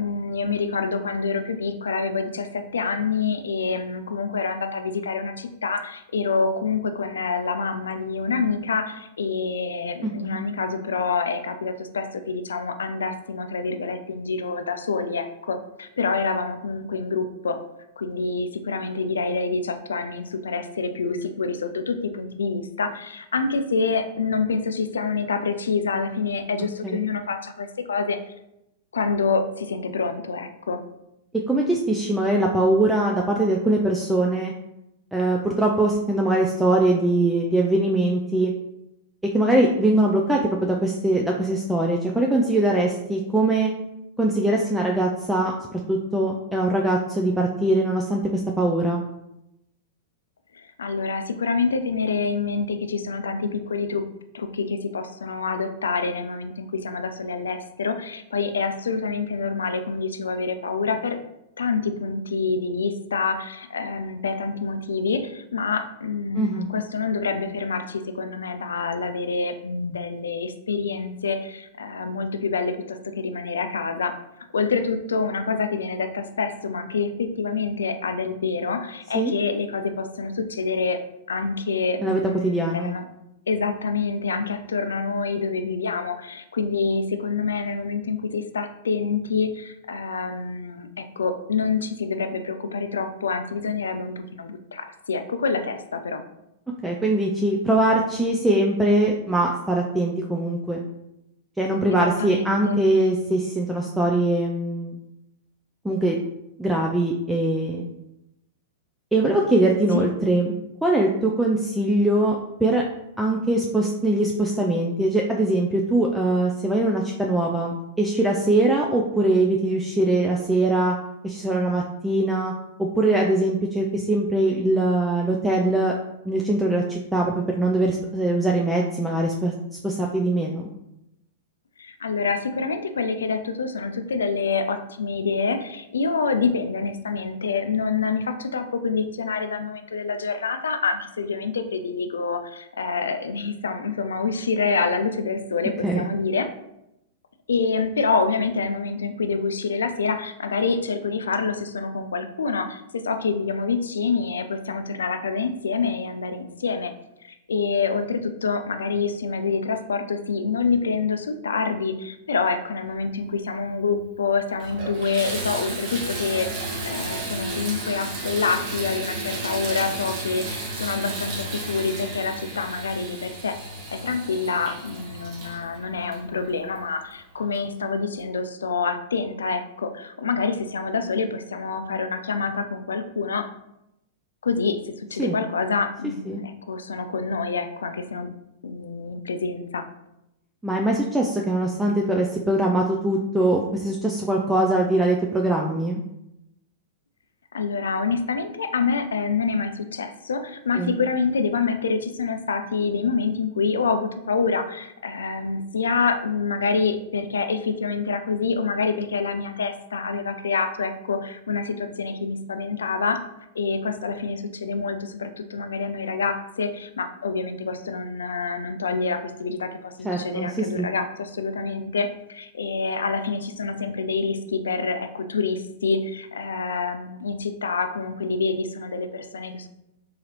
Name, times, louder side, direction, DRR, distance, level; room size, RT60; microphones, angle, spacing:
voice 1, 0.0-17.6 18.0-28.2 28.9-30.9 50.5-61.2 61.6-74.2 74.5-81.0 81.3-83.0 83.5-96.2 101.9-102.8 109.9-110.1 131.8-146.5 147.5-156.9 157.2-173.6 173.9-183.5 184.4-188.4 188.6-189.9 197.5-213.3 213.5-229.7, left 4 dB, 85° left, 9 dB, 0.3 m, -26 dB
voice 2, 10.0-10.4 26.8-27.1 31.5-34.5 35.1-38.5 39.3-43.7 44.2-49.0 66.3-66.7 79.1-79.3 82.0-82.9 96.8-100.8 101.6-105.0 105.8-106.2 106.6-107.9 109.1-110.5 110.8-112.4 112.6-112.8 113.2-120.9 121.2-122.5 122.8-125.9 126.3-129.5 129.8-130.7 145.8-146.0 185.2-185.4 186.3-186.4 190.6-196.0 200.8-201.0 220.0-220.9, right 1 dB, 5° right, -1 dB, 0.4 m, -22 dB
Water tap faucet / Bathtub (filling or washing), 163.9-164.0 164.5-176.9 177.5-177.6 178.2-178.3, right 2 dB, 50° right, 1.1 m, -33 dB
3.8 x 2.8 x 3.1 m, 0.85 s
hypercardioid pair, 110°, 0 cm